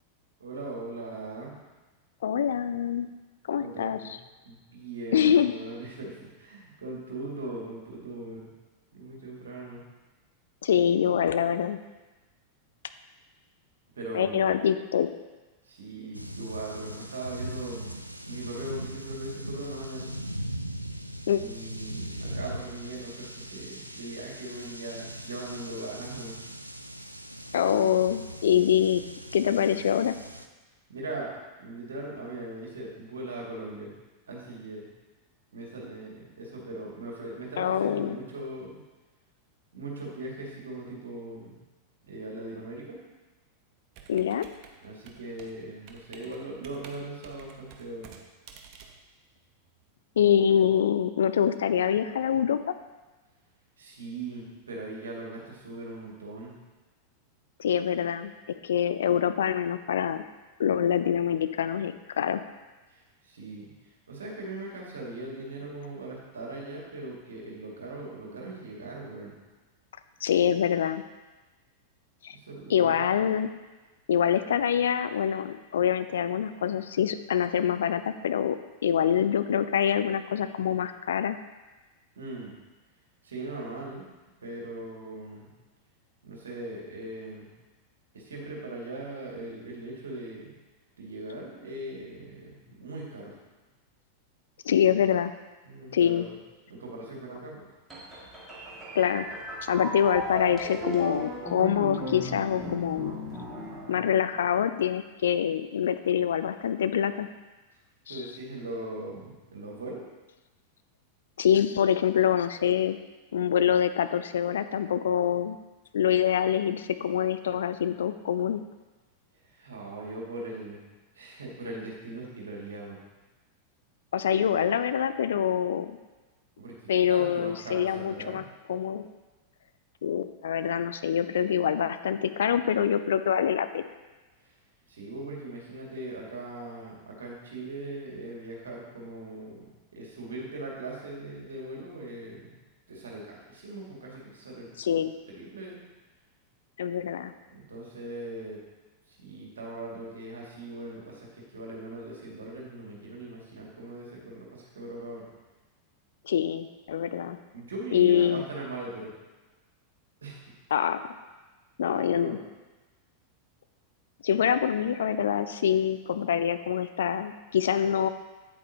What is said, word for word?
Hola, hola. Hola, ¿cómo estás? ¿Cómo? Bien, weón. Con todo, con todo. Muy temprano. Sí, igual, la verdad. Pero Pero aquí estoy. sí, yo igual, weón. Estaba viendo mi correo diciendo que ese corona Mm. y a cada rato me llegan ofertas de, de viaje, weón, y ya, ya me ando dando ganas, weón. Oh, ¿y, y qué te pareció ahora? Mira, literal, a mí me dice vuela a Colombia. Así que me sale eso, pero me, ofre- me están ofreciendo Oh, mucho, muchos viajes así como tipo eh, a Latinoamérica. mira. Así que, no sé, igual lo, lo, lo he pensado bastante, weón. ¿Y no te gustaría viajar a Europa? Sí, pero ahí ya los gastos suben un montón. Sí, es verdad. Es que Europa, al menos para los latinoamericanos, es caro. Sí. O sea, es que a mí me alcanzaría el dinero como para estar allá, pero que lo caro, lo caro es llegar, weón. Sí, es verdad. Eso es lo peor. Igual, igual estar allá, bueno, obviamente algunas cosas sí van a ser más baratas, pero igual yo creo que hay algunas cosas como más caras. Mm, sí, normal, pero no sé, eh, es siempre para allá el, el hecho de, de llegar eh, muy caro, Sí, es verdad. muy caro Sí, en comparación con acá, pues. claro. Aparte igual para irse como cómodos quizás o como más relajados tienes que invertir igual bastante plata. Tú decís en, lo- en los vuelos. Sí, por ejemplo, no sé, un vuelo de catorce horas tampoco lo ideal es irse como en estos asientos comunes. Ah, yo por el, por el destino tiraría, weón. O sea, igual la verdad, pero, Porque ¿qué tanto pero bajar sería hacia mucho más allá? cómodo. Uh, La verdad, no sé, yo creo que igual va bastante caro, pero yo creo que vale la pena. Sí, bo, porque imagínate acá, acá en Chile eh, viajar como eh, subirte la clase de, de vuelo eh, te sale carísimo, pues casi que te sale el, el Sí, triple. es verdad. Entonces, si estamos hablando que es así, bueno, el pasaje que vale menos de cien dólares, no me quiero ni imaginar cómo debe ser con los pasajes de Europa ahora. Sí, es verdad. Yo me iría a Y, estar en el maletero. ah, no, yo no. Si fuera por mí, la verdad, sí compraría como esta, quizás no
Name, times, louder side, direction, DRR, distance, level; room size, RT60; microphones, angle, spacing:
voice 1, 0.4-1.5 3.6-4.2 4.4-8.5 8.9-9.8 14.0-14.4 15.6-17.9 18.3-20.1 21.4-26.4 30.9-31.3 31.6-33.9 34.3-34.9 35.5-38.8 39.7-41.6 42.1-43.0 44.8-48.1 53.8-56.5 62.9-63.7 64.1-69.3 72.3-73.1 82.2-82.6 83.2-84.0 84.4-85.5 86.2-87.5 88.1-90.5 91.0-93.3 95.6-96.3 96.7-97.6 108.1-110.0 119.4-120.8 121.1-123.0 126.6-128.5 134.4-134.5 134.9-142.6 142.9-145.0 145.3-145.8 147.5-148.6 149.1-155.3 157.5-159.1 160.2-160.6 162.1-162.4, right 2 dB, 65° right, -2 dB, 2.0 m, -40 dB
voice 2, 2.2-3.1 3.5-4.0 5.1-5.5 10.6-11.8 14.1-15.1 21.3-21.4 27.5-29.0 29.3-30.2 37.6-38.2 44.1-44.5 50.2-52.6 57.6-58.3 58.6-60.2 60.6-62.4 70.2-71.0 72.2-72.4 72.7-73.5 74.1-78.6 78.8-81.4 94.6-95.3 95.9-96.3 98.9-99.3 99.6-103.2 103.9-107.3 108.1-108.2 111.4-113.0 113.3-115.6 115.9-118.6 124.1-126.0 126.9-128.4 128.7-129.1 130.0-133.8 144.8-145.1 146.8-147.3 156.2-157.4 157.9-158.4 160.7-161.0 161.8-162.4 164.2-168.1, left 9 dB, 65° left, 11 dB, 0.4 m, -25 dB
sound 1, 16.1-30.5, right 1 dB, 90° right, 0.4 m, -39 dB
Computer keyboard, 43.9-49.9, right 6 dB, 45° right, 0.8 m, -51 dB
sound 2, 97.9-104.6, left 1 dB, 10° right, 2.0 m, -36 dB
8.6 x 8.3 x 2.8 m, 1.2 s
figure-of-eight pair, 90°, 0 cm